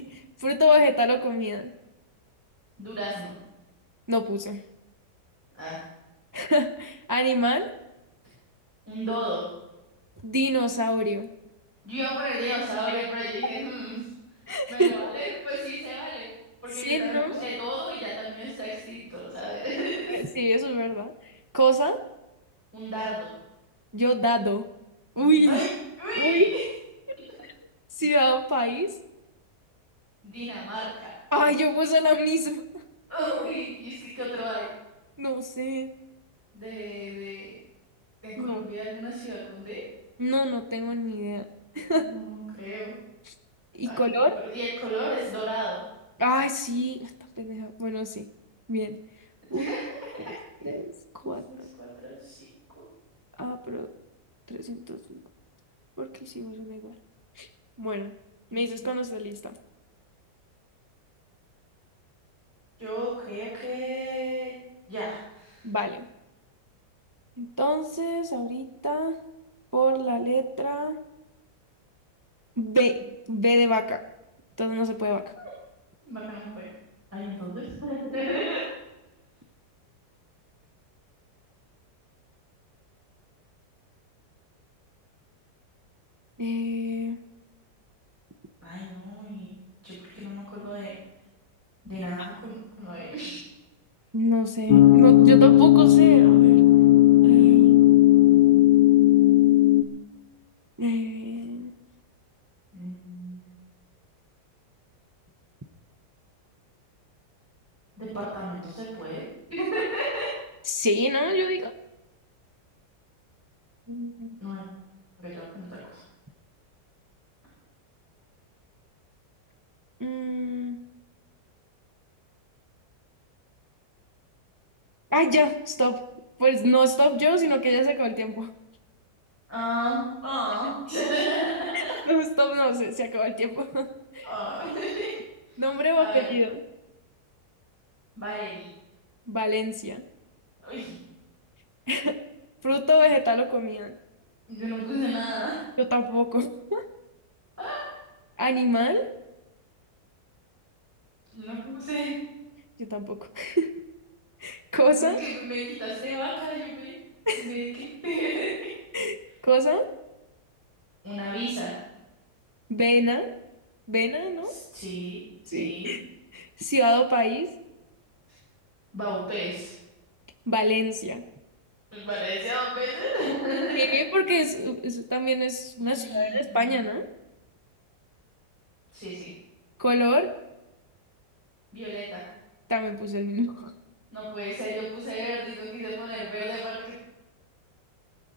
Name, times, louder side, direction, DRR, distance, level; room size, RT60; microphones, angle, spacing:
voice 1, 0.0-1.7 4.1-4.6 6.3-7.7 10.2-11.3 14.5-15.1 16.8-17.4 20.1-21.1 21.5-22.0 23.9-24.6 25.2-25.6 26.2-26.5 27.1-27.5 28.0-28.9 31.3-32.8 35.2-35.9 38.4-38.7 40.2-41.4 41.7-42.1 43.3-43.4 43.8-44.3 46.2-47.1 47.4-48.3 48.7-49.0 49.5-49.6 50.6-50.9 51.2-51.7 53.4-53.9 54.5-55.0 56.0-56.9 57.4-57.5 57.8-58.1 58.5-59.5 65.6-66.0 67.4-69.2 69.7-71.0 72.6-74.0 74.6-75.2 86.4-87.2 94.1-96.6 97.2-97.8 100.8-101.7 110.7-111.7 113.9-114.4 120.0-120.8 125.1-126.0 126.4-128.5 131.7-134.3 135.6-136.6 139.3-140.0 141.9-142.2 142.6-143.9 145.9-146.8 148.4-149.1 152.8-153.7 154.4-155.2 157.3-157.5 158.9-159.2 159.4-159.9 162.7-163.3 163.9-164.5 165.5-166.0 166.3-167.5 170.5-171.2 173.8-177.0 179.8-180.3 182.7-183.7, equal, 25° right, 6 dB, 0.4 m, -25 dB
voice 2, 2.8-3.3 5.6-5.8 8.9-9.4 11.8-14.1 14.7-16.3 16.6-20.1 22.7-23.3 25.5-25.7 26.0-26.6 30.2-31.1 33.1-34.6 36.5-37.5 38.2-39.8 42.0-42.9 43.8-45.8 49.5-50.3 51.2-52.5 52.8-52.9 62.8-64.5 64.9-65.7 75.3-75.5 76.0-76.7 77.1-78.6 88.6-89.5 89.8-90.9 91.8-93.4 102.7-103.5 108.0-109.2 109.5-110.3 114.4-114.6 115.2-116.0 129.5-131.9 134.2-135.1 135.5-135.6 136.0-136.2 138.2-138.7 140.6-141.0 144.5-145.6 147.6-147.9 151.3-152.2 155.0-156.9 157.3-158.7 161.0-161.7 164.5-165.9 168.9-169.7 171.9-174.0 175.8-176.8 178.9-179.3 181.7-182.2 184.1-187.0, right 1 dB, 10° right, -7 dB, 6.9 m, -32 dB
sound 1, 94.7-99.8, left 15 dB, 70° left, 1.4 m, -15 dB
20.0 x 6.8 x 8.2 m, 0.94 s
omnidirectional pair, 1.9 m